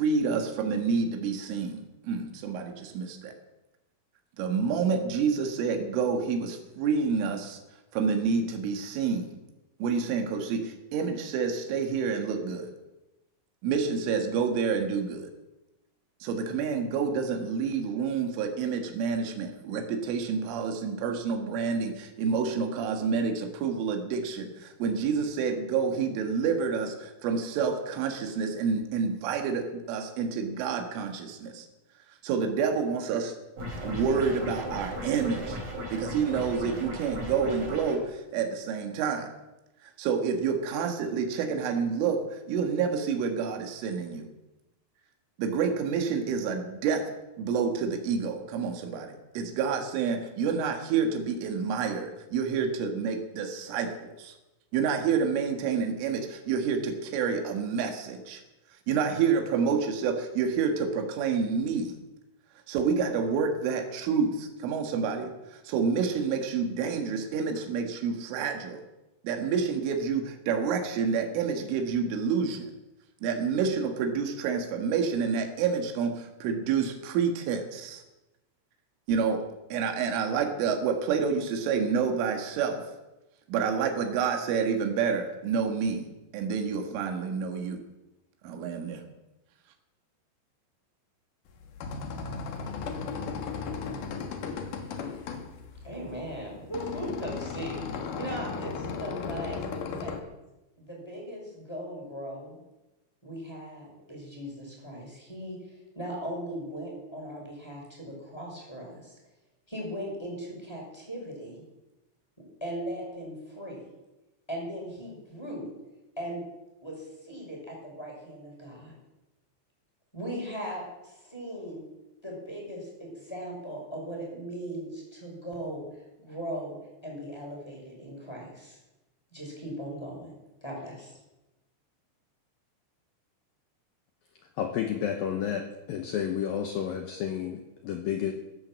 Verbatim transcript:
freed us from the need to be seen. Mm, somebody just missed that. The moment Jesus said go, he was freeing us from the need to be seen. What are you saying, Coach C? Image says stay here and look good. Mission says go there and do good. So the command go doesn't leave room for image management, reputation policy, personal branding, emotional cosmetics, approval addiction. When Jesus said go, he delivered us from self-consciousness and invited us into God consciousness. So the devil wants us worried about our image because he knows that you can't go and glow at the same time. So if you're constantly checking how you look, you'll never see where God is sending you. The Great Commission is a death blow to the ego. Come on, somebody. It's God saying, you're not here to be admired. You're here to make disciples. You're not here to maintain an image. You're here to carry a message. You're not here to promote yourself. You're here to proclaim me. So we got to work that truth. Come on, somebody. So mission makes you dangerous. Image makes you fragile. That mission gives you direction. That image gives you delusion. That mission will produce transformation, and that image is going to produce pretense. You know, and I and I like the, what Plato used to say, know thyself. But I like what God said even better, know me, and then you'll finally know you. I'll land there. Amen. Coach C. No, it's so nice. The biggest go, bro, we have is Jesus Christ. He not only went on our behalf to the cross for us, he went into captivity and let them free. And then he grew and was seated at the right hand of God. We have seen the biggest example of what it means to go, grow, and be elevated in Christ. Just keep on going. God bless. I'll piggyback on that and say we also have seen the biggest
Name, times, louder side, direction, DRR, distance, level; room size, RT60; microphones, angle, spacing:
voice 1, 0.0-3.3 4.4-7.6 7.9-9.4 9.8-12.7 13.6-15.3 16.2-31.7 32.2-33.3 33.9-35.6 35.9-39.3 39.8-44.3 45.4-47.1 47.4-54.4 54.7-58.4 58.9-61.9 62.7-68.8 69.2-72.7 73.2-78.0 79.1-79.4 79.7-82.9 83.5-87.8 88.4-89.1, right 6 dB, 80° right, 4 dB, 4.2 m, -28 dB
sound 1, 33.6-38.0, equal, 35° right, 5.5 m, -36 dB
sound 2, 91.5-100.2, left 5 dB, 60° left, 2.3 m, -36 dB
voice 2, 95.8-100.1 100.8-102.6 103.2-109.2 109.7-111.6 112.6-113.9 114.5-115.7 116.2-116.4 116.8-118.9 120.1-121.8 122.2-125.8 126.2-126.8 127.0-128.8 129.3-131.1, equal, 5° left, -2 dB, 5.3 m, -38 dB
voice 3, 134.6-138.3, left 9 dB, 80° left, 4 dB, 2.1 m, -31 dB
16.5 x 11.0 x 7.5 m, 1.0 s
omnidirectional pair, 5.7 m